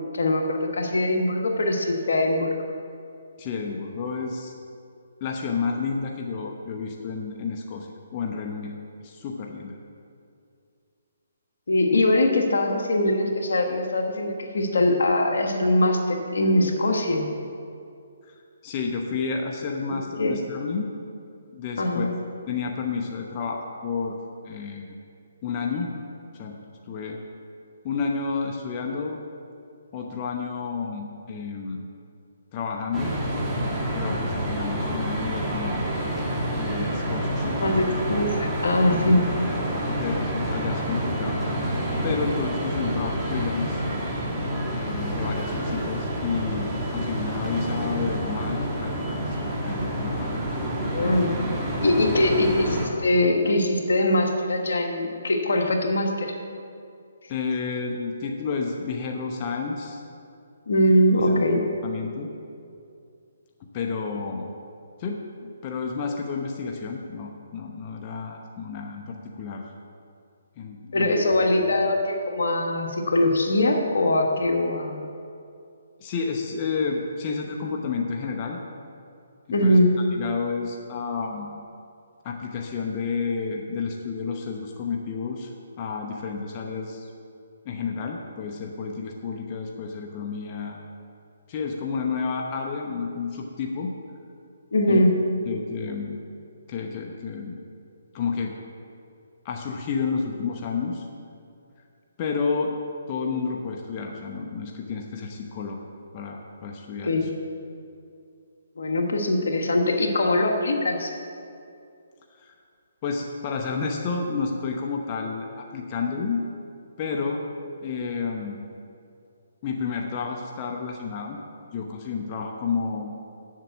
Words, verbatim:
Ya no me acuerdo casi de Edimburgo, pero sí fui a Edimburgo. Sí, Edimburgo es la ciudad más linda que yo, yo he visto en, en Escocia o en Reino Unido. Es súper linda. Y, y bueno, ¿y qué estabas haciendo en el- o sea, me estabas diciendo que fuiste al- a, a hacer un máster en Escocia. Sí, yo fui a hacer el máster en ¿Qué? Stirling. Después Ajá. tenía permiso de trabajo por eh, un año. O sea, estuve un año estudiando, otro año eh, trabajando, pero pues digamos que no vivía en, en Escocia, ¿sí? Ah, sí. Ah, sí. Eh, eso ya es complicado. Pero entonces conseguí un trabajo freelance eh, de varias cositas y conseguí una visa de nómada digital. Entonces, me fue bien. Bueno. ¿Y, y qué, y qué hiciste, qué hiciste de máster allá en, qué, cuál fue tu máster? El título es Behavioral Science, que Mm, es ok. el comportamiento, pero sí, pero es más que todo investigación, no, no, no era como nada en particular en, ¿Pero en eso va ligado a qué, como a psicología o a qué o a... sí, es eh, ciencias del comportamiento en general, entonces está Ujú. ligado es a um, aplicación de, del estudio de los sesgos cognitivos a diferentes áreas en general, puede ser políticas públicas, puede ser economía, sí, es como una nueva área, un, un subtipo eh, Ujú. que, que, que, que- que como que ha surgido en los últimos años, pero todo el mundo lo puede estudiar, o sea, no, no es que tienes que ser psicólogo para, para estudiar eso. Ok. Bueno, pues interesante. ¿Y cómo lo aplicas? Pues para ser honesto, no estoy como tal aplicándolo, pero eh, mi primer trabajo sí estaba relacionado. Yo conseguí un trabajo como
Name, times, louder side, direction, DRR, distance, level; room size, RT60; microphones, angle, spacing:
voice 1, 0.1-2.6 11.7-17.3 20.2-20.4 21.8-22.1 37.6-39.2 50.9-51.3 51.8-56.3 60.7-61.6 70.9-75.0 79.5-79.9 94.7-95.1 107.0-107.3 108.8-111.1, left 1 dB, 75° left, 3 dB, 1.4 m, -22 dB
voice 2, 3.4-4.5 5.2-9.7 18.3-18.4 18.6-20.9 21.5-22.1 22.5-24.2 24.4-25.0 25.4-25.9 26.3-26.6 26.9-27.2 27.8-29.2 29.9-31.8 32.5-33.2 33.5-33.7 33.9-35.8 36.5-37.9 39.9-41.4 42.0-43.8 44.7-50.4 51.0-51.5 52.0-52.2 57.3-60.0 61.2-61.4 61.8-62.3 63.6-64.5 65.0-69.7 70.6-71.2 76.0-78.6 79.6-79.8 80.1-81.5 82.2-85.5 85.8-87.1 87.6-90.8 91.5-93.9 94.9-95.0 95.4-96.2 96.7-97.6 98.1-98.5 99.4-101.1 102.2-102.8 103.1-105.8 106.1-107.3 112.4-112.5 113.0-116.4 117.0-117.4 117.8-118.6 119.6-121.4 121.7-123.2, left 5 dB, 35° left, 1 dB, 0.9 m, -30 dB
sound 1, 32.9-52.9, right 1 dB, 15° right, 2.0 m, -28 dB
7.5 x 7.5 x 8.2 m, 2.4 s
hypercardioid pair, 145°, 0 cm